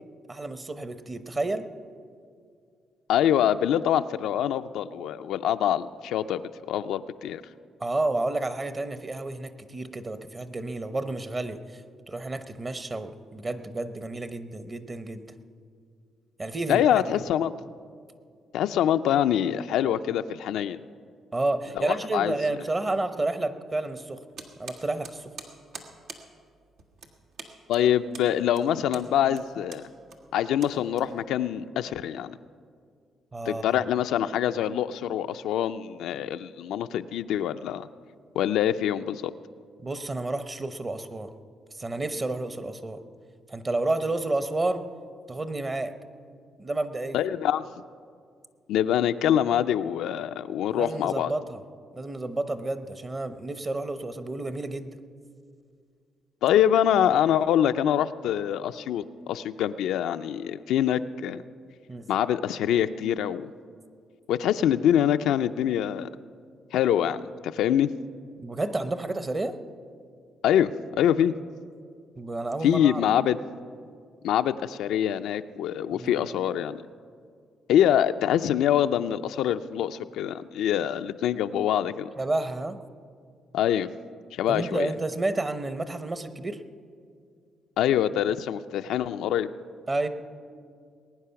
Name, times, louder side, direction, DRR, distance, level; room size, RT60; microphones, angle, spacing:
voice 1, 0.3-1.7 7.8-11.8 12.1-15.4 16.4-17.0 21.3-24.2 24.6-25.3 33.3-33.8 39.8-41.3 41.8-43.0 43.5-44.9 45.3-45.9 46.6-47.2 50.7-51.6 51.9-54.9 61.9-62.1 68.4-69.5 72.2-73.1 75.9-76.2 82.2-82.8 84.5-86.6 89.9-90.1, right 2 dB, 30° right, 10 dB, 0.9 m, -30 dB
voice 2, 3.1-6.4 6.7-7.4 16.7-17.5 18.5-20.8 21.8-22.3 27.7-29.8 30.3-32.4 33.5-37.9 38.3-39.2 47.1-47.6 48.7-51.3 56.4-61.4 62.1-63.5 64.3-66.1 66.7-67.9 70.4-70.7 71.0-71.3 72.6-73.4 74.2-76.8 77.7-82.1 83.5-83.9 84.3-84.9 87.8-89.5, left 10 dB, 85° left, 9 dB, 0.4 m, -25 dB
sound 1, 24.3-31.5, right 4 dB, 80° right, 1.4 m, -46 dB
21.0 x 9.6 x 5.8 m, 2.2 s
cardioid pair, 90°, 0 cm